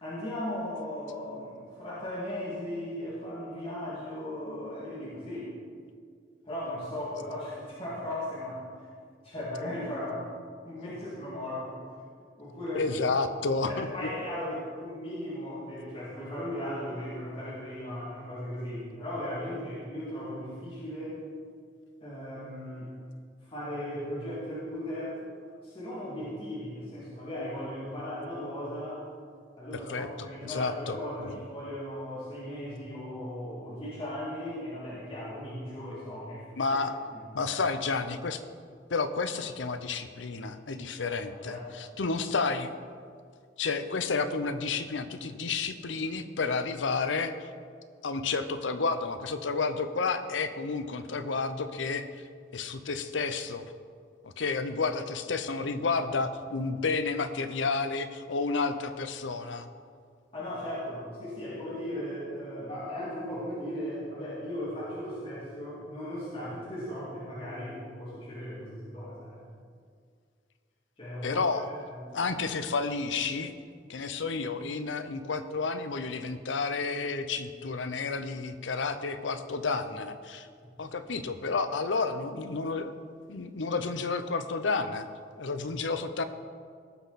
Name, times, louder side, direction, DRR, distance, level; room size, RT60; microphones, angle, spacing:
voice 1, 0.0-5.5 6.5-8.9 9.2-10.3 10.6-11.8 12.4-12.8 13.7-21.2 22.0-22.9 23.5-25.2 25.6-29.0 29.6-36.8 37.1-37.2 41.3-41.6 60.3-69.4 71.0-71.6 71.9-72.1, left 1 dB, 30° left, -10 dB, 2.4 m, -37 dB
voice 2, 12.8-14.1 29.9-31.4 36.6-37.0 37.3-38.4 38.9-42.7 43.6-47.5 48.0-52.1 52.5-53.7 54.2-59.7 71.2-71.7 72.1-73.5 73.9-80.5 80.8-82.9 83.3-85.1 85.4-86.2, left 4 dB, 85° left, 10 dB, 0.7 m, -31 dB
18.0 x 6.2 x 4.1 m, 2.1 s
head